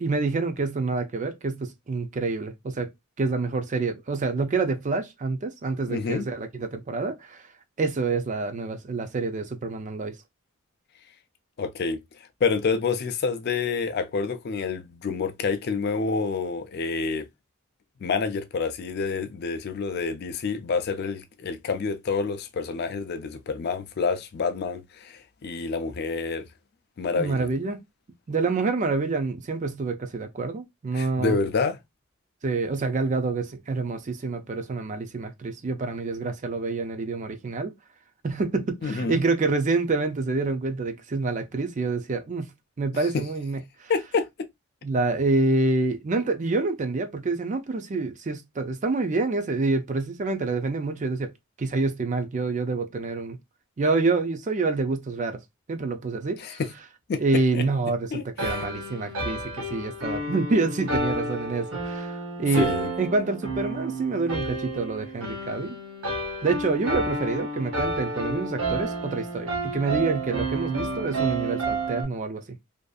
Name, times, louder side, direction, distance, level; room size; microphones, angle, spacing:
voice 1, 0.0-2.9 3.2-7.5 7.8-10.2 27.1-27.8 28.3-31.4 32.4-37.7 38.2-42.5 42.8-43.9 44.8-51.3 51.6-53.4 53.8-55.4 55.7-56.6 57.2-62.7 63.0-65.8 66.4-72.4, right 3 dB, 35° right, 0.4 m, -27 dB
voice 2, 5.9-6.2 11.6-12.0 12.4-17.3 18.0-26.4 27.0-27.4 30.9-31.8 38.8-39.2 43.1-43.3 43.9-44.3 56.4-56.7 57.1-57.2 57.5-57.6 58.1-58.7 62.6-62.9, left 4 dB, 50° left, 0.4 m, -28 dB
sound 1, 58.4-72.0, right 2 dB, 65° right, 0.9 m, -30 dB
2.6 x 2.5 x 2.2 m
head